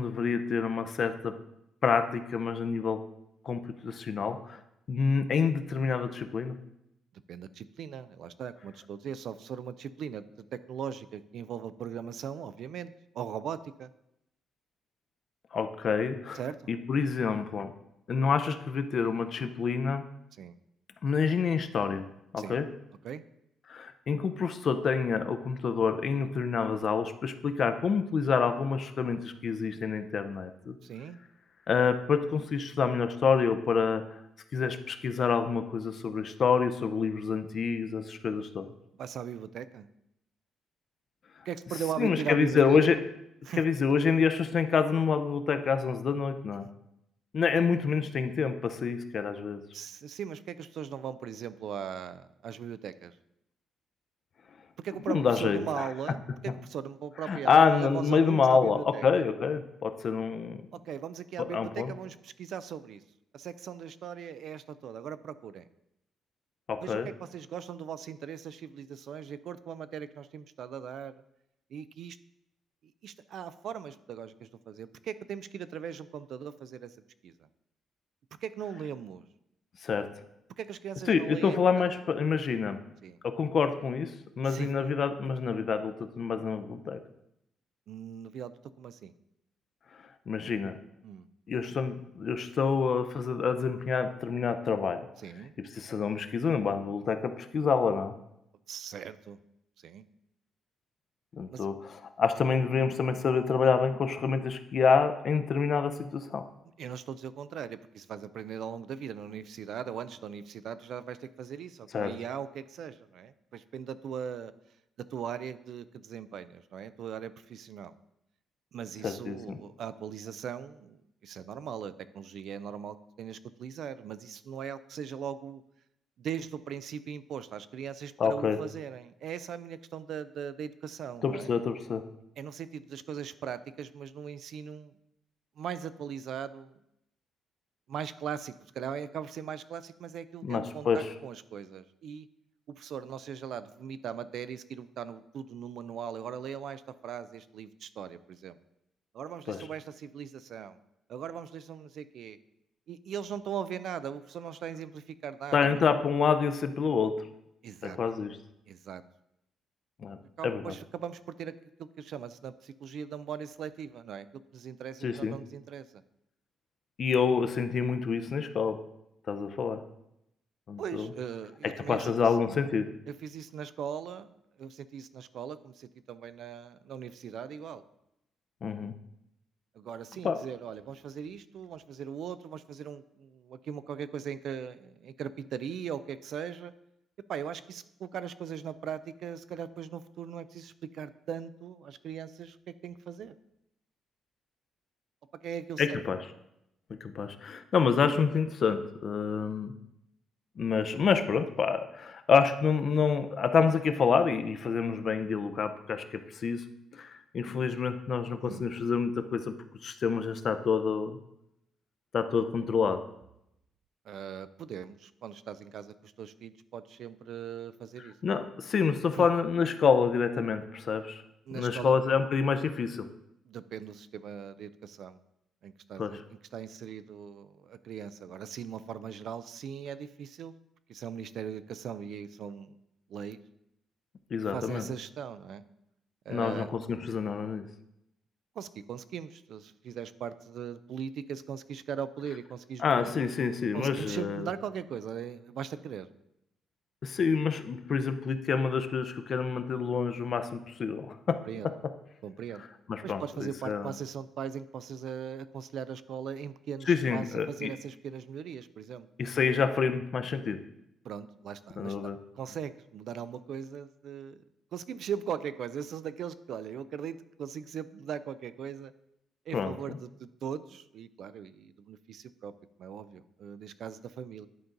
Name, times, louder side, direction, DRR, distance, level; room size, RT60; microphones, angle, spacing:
voice 1, 0.0-1.3 1.8-3.0 3.5-4.6 4.9-6.6 15.5-16.4 16.7-17.7 18.1-20.1 21.0-22.1 22.3-22.7 23.7-30.8 31.7-34.0 34.5-38.7 42.0-43.0 43.6-46.7 47.3-49.6 55.1-55.9 57.3-60.6 61.4-61.9 66.7-67.1 79.8-80.1 81.1-82.8 83.2-87.0 90.3-90.7 91.5-95.0 95.6-98.1 101.3-106.4 111.9-112.1 119.0-119.6 128.2-128.6 131.2-132.0 140.4-141.1 149.5-149.6 155.5-157.1 157.8-158.4 160.0-160.2 160.4-160.7 165.0-165.4 167.0-168.8 169.3-169.8 170.7-171.1 171.9-172.9 178.6-178.9 180.2-180.4 195.8-196.2 197.0-199.7 200.6-206.6 206.9-209.5 209.8-211.2 212.1-213.0 218.2-221.2 221.5-223.1 226.0-226.1 234.3-234.9 236.3-237.6 242.8-244.4 247.0-251.4 252.9-253.9 256.9-257.7 259.2-260.6 261.8-262.2 269.5-270.0, left 6 dB, 55° left, 9 dB, 0.6 m, -28 dB
voice 2, 7.1-10.2 10.5-13.9 16.3-16.7 20.4-20.6 22.4-22.6 23.0-23.2 30.8-31.2 38.9-39.9 41.5-42.8 43.4-43.6 49.7-53.2 54.8-59.0 60.7-63.0 63.3-65.6 66.8-71.2 71.7-72.2 73.0-77.0 77.2-77.5 78.4-79.2 80.6-81.9 82.2-82.4 83.0-83.2 84.4-84.9 87.9-89.1 91.0-91.3 95.2-95.5 98.7-99.4 99.8-100.0 101.5-101.7 106.8-114.5 115.0-117.9 118.7-125.6 126.2-131.5 132.4-134.9 135.6-136.8 137.9-142.3 142.7-148.6 149.1-150.8 151.1-152.4 152.9-155.9 157.6-158.0 158.7-159.0 160.4-166.0 170.8-172.3 173.1-177.8 179.7-186.7 187.3-193.4 195.4-196.0 208.4-208.6 214.1-218.1 219.2-219.3 221.5-222.0 223.5-225.2 225.6-226.2 226.5-230.6 230.9-232.8 233.1-233.4 234.5-235.6 236.3-236.7 238.6-243.0 243.7-246.1 251.3-251.7 252.2-252.6 253.0-259.1 261.0-264.4 264.7-268.9 269.5-272.5 272.8-274.5, right 8 dB, 70° right, 14 dB, 0.3 m, -39 dB
10.5 x 3.8 x 3.9 m, 0.82 s
cardioid pair, 90°, 0 cm